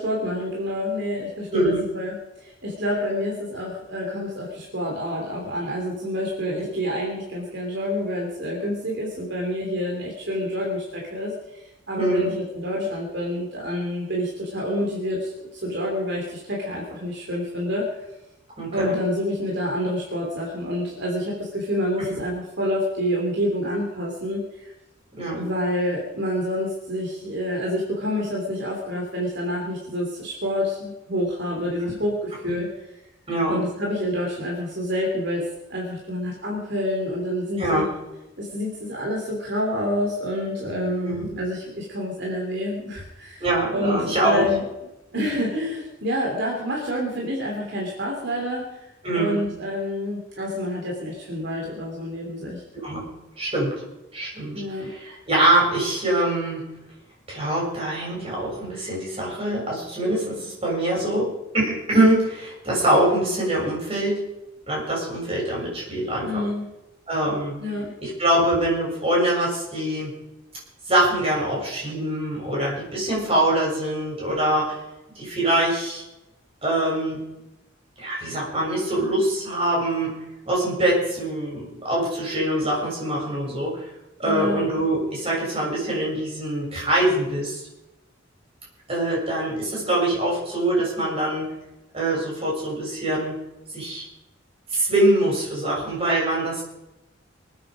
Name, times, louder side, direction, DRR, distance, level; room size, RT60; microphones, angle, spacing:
voice 1, 0.0-18.0 18.7-24.7 25.4-32.7 33.5-37.8 38.4-44.6 45.1-52.6 54.5-54.9 66.2-66.6 67.6-67.9 84.2-84.7, equal, 60° right, -2 dB, 3.3 m, -28 dB
voice 2, 1.5-1.8 12.0-12.3 18.6-19.0 22.0-22.1 25.2-25.5 31.6-32.0 32.5-32.6 33.3-33.6 37.6-37.9 41.0-41.3 43.4-44.5 49.0-49.4 52.8-53.0 53.4-53.7 54.1-56.6 57.3-64.2 64.7-66.5 67.1-67.5 68.0-70.1 70.9-74.8 75.1-76.0 76.6-77.2 78.0-80.1 80.4-83.8 84.2-87.6 88.9-91.5 91.9-93.3 93.7-94.0 94.7-96.6, right 1 dB, 30° right, -4 dB, 7.1 m, -24 dB
25.0 x 9.2 x 5.2 m, 0.96 s
head